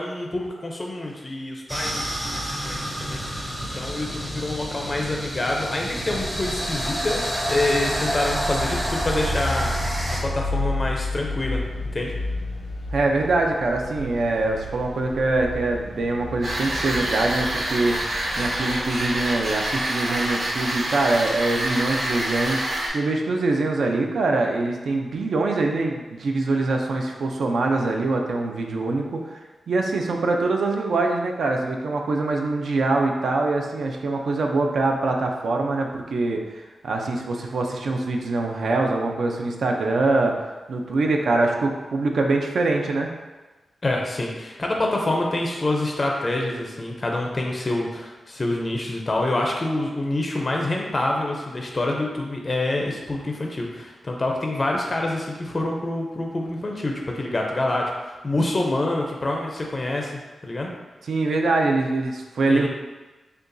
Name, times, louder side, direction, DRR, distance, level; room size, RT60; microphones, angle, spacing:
voice 1, 0.0-3.2 3.7-10.0 10.2-11.6 11.9-12.1 43.8-60.1 60.4-60.7 62.5-62.7, left 2 dB, 25° left, 0 dB, 0.4 m, -26 dB
sound 1, 1.7-10.2, equal, 15° right, 0.7 m, -29 dB
sound 2, 6.1-19.3, left 1 dB, 90° left, 0.7 m, -32 dB
voice 2, 12.9-18.0 18.4-40.4 40.7-43.1 61.1-62.7, right 2 dB, 65° right, 2 dB, 0.5 m, -24 dB
sound 3, 16.4-22.9, right 1 dB, 45° right, 0.8 m, -27 dB
6.5 x 2.3 x 2.6 m, 1.2 s
wide cardioid pair, 175°, 0 cm